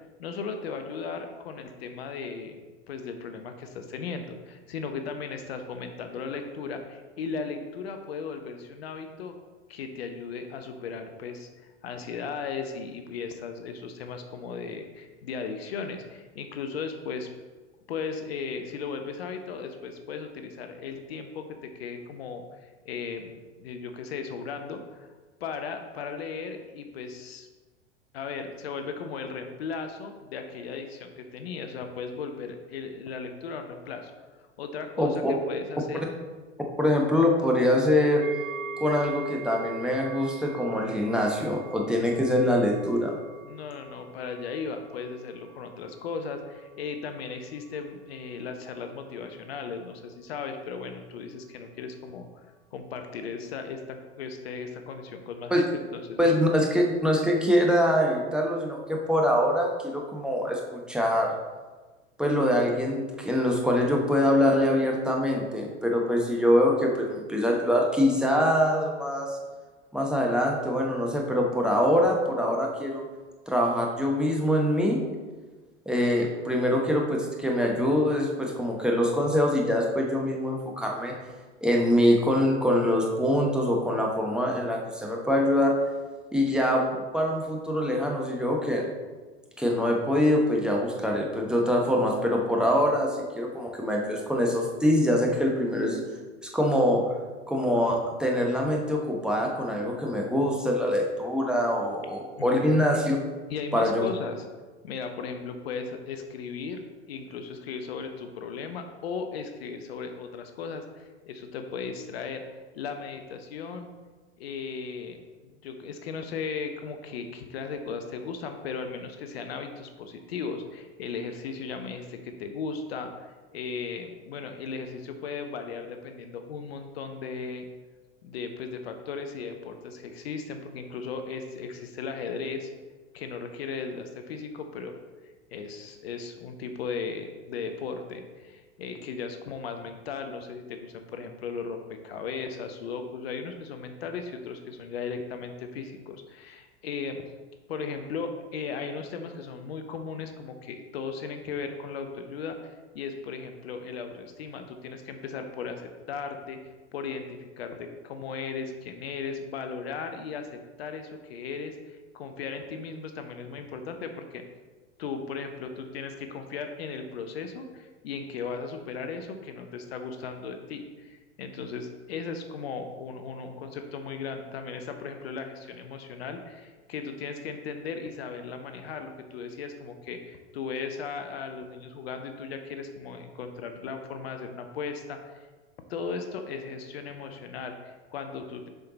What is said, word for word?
No solo te va a ayudar con el tema de, pues, del problema que estás teniendo, sino que también estás fomentando la lectura y la lectura puede volverse un hábito que te ayude a superar, pues, ansiedades y, y estas, esos temas como de, de adicciones. Incluso después, pues, eh, si lo vuelves hábito, después puedes utilizar el tiempo que te quede como, eh, yo qué sé, sobrando para, para leer y pues a ver, se vuelve como el reemplazo de aquella adicción que tenías, o sea, puedes volver el- la lectura a un reemplazo. Otra O, cosa que o- puedes o por, hacer, o por ejemplo, lo podría hacer con algo que también me guste como el gimnasio, o tiene que ser la lectura. no, no, no, para allá iba, puedes hacerlo con otras cosas. Eh, también existen eh, las charlas motivacionales, no sé si sabes, pero bueno, tú dices que no quieres como compartir esta, esta, este- esta condición con más Pues, gente, entonces, pues no es que, no es que quiera evitarlo, sino que por ahora quiero como escuchar pues lo de alguien que- en los cuales yo pueda hablarle abiertamente, pero pues si yo veo que pues me empieza a ayudar, quizás más, más adelante, bueno, no sé, pero por ahora, por ahora quiero trabajar yo mismo en mí. Eh, primero quiero pues que me ayudes, pues como que los consejos y ya después yo mismo enfocarme en mí con, con los puntos o con la forma en la que usted me puede ayudar y ya para un futuro lejano, si yo veo que, que no he podido, pues ya buscaré pues, de otras formas, pero por ahora sí quiero como que me ayudes con esos tips, ya sé que el primero es, es como, como tener la mente ocupada con algo que me guste, la lectura o, o, o el ujú, y, gimnasio, y hay para más yo... cosas. Mira, por ejemplo, puedes escribir, incluso escribir sobre tu problema o escribir sobre otras cosas. Eso te puede distraer. La meditación, eh, yo es que no sé como que, qué clase de cosas te gustan, pero al menos que sean hábitos positivos. El ejercicio ya me dijiste que te gusta. Eh, bueno, el ejercicio puede variar dependiendo un montón de de, pues, de factores y de deportes que existen, porque incluso es, existe el ajedrez que no requiere desgaste físico, pero es, es un tipo de, de deporte eh, que ya es como más mental. No sé si te gustan, por ejemplo, los rompecabezas, sudokus. Hay unos que son mentales y otros que son ya directamente físicos. Eh, por ejemplo, eh, hay unos temas que son muy comunes, como que todos tienen que ver con la autoayuda, y es, por ejemplo, el autoestima. Tú tienes que empezar por aceptarte, por identificarte cómo eres, quién eres, valorar y aceptar eso que eres. Confiar en ti mismo también es muy importante porque tú, por ejemplo, tú tienes que confiar en el proceso y en que vas a superar eso que no te está gustando de ti. Entonces, ese es como un, un- un concepto muy grande. También está, por ejemplo, la gestión emocional, que tú tienes que entender y saberla manejar. Lo que tú decías, como que tú ves a, a los niños jugando y tú ya quieres como encontrar la forma de hacer una apuesta. Todo esto es gestión emocional. Cuando tú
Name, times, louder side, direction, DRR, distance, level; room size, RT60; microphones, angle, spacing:
voice 1, 0.2-2.6 2.9-9.3 9.7-17.3 17.9-25.1 25.4-27.5 28.1-34.1 34.6-36.0 43.5-52.5 52.7-56.4 102.4-102.8 103.5-104.4 104.8-106.8 107.1-112.4 112.7-113.9 114.4-127.7 128.2-132.7 133.1-135.0 135.5-147.2 147.7-164.4 165.0-185.5 185.9-188.7, left 5 dB, 60° left, 6 dB, 0.8 m, -37 dB
voice 2, 35.0-35.3 36.8-38.2 38.8-43.2 55.5-55.6 56.2-61.3 62.2-69.4 69.9-73.0 73.5-75.0 75.9-81.2 81.6-85.8 86.3-88.8 89.6-96.0 96.4-97.1 97.5-103.2 103.7-104.1, left 1 dB, ahead, -1 dB, 1.1 m, -24 dB
sound 1, 38.2-47.3 47.6-47.8 48.3-48.4, right 4 dB, 35° right, 0.6 m, -42 dB
7.0 x 5.7 x 4.0 m, 1.3 s
figure-of-eight pair, 85°, 35 cm